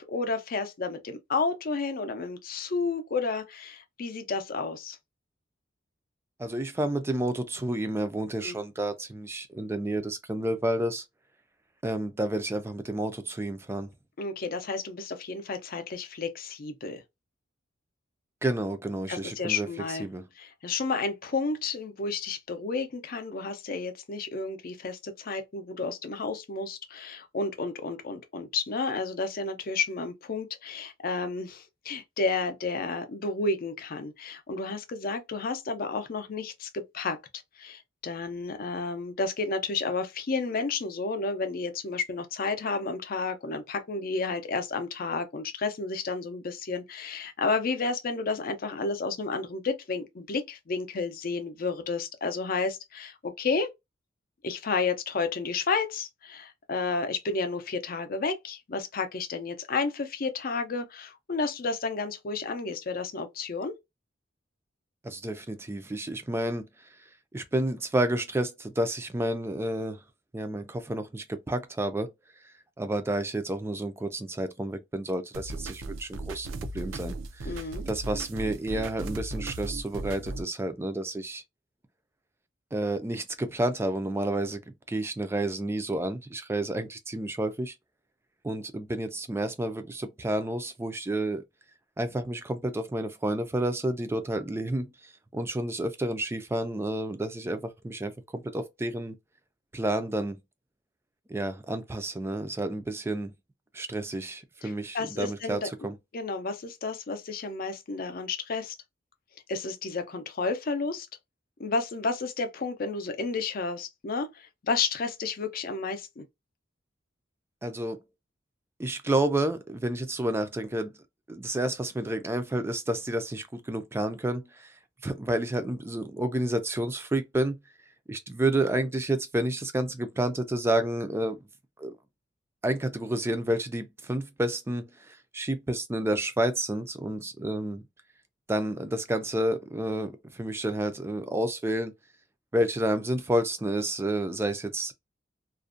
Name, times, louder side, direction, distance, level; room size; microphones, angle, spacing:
voice 1, 0.1-5.0 8.4-8.6 14.2-17.0 19.1-20.1 20.4-37.2 37.6-53.7 54.4-63.7 77.5-77.8 104.6-105.7 106.1-108.7 109.5-111.1 111.6-116.2, left 4 dB, 50° left, 0.5 m, -31 dB
voice 2, 6.4-11.0 11.8-13.9 18.4-19.7 20.0-20.2 65.0-66.7 67.3-70.0 70.3-72.1 72.8-76.5 76.7-81.4 82.7-84.6 84.9-87.7 88.4-91.4 92.0-99.2 99.7-100.4 101.3-103.3 103.7-106.0 117.6-118.0 118.8-120.9 121.3-124.8 125.0-127.6 128.1-131.4 131.8-131.9 132.6-137.8 138.5-141.9 142.5-144.9, right 1 dB, 15° right, 0.3 m, -30 dB
sound 1, 75.3-80.4, right 2 dB, 85° right, 0.5 m, -37 dB
2.5 x 2.1 x 2.4 m
head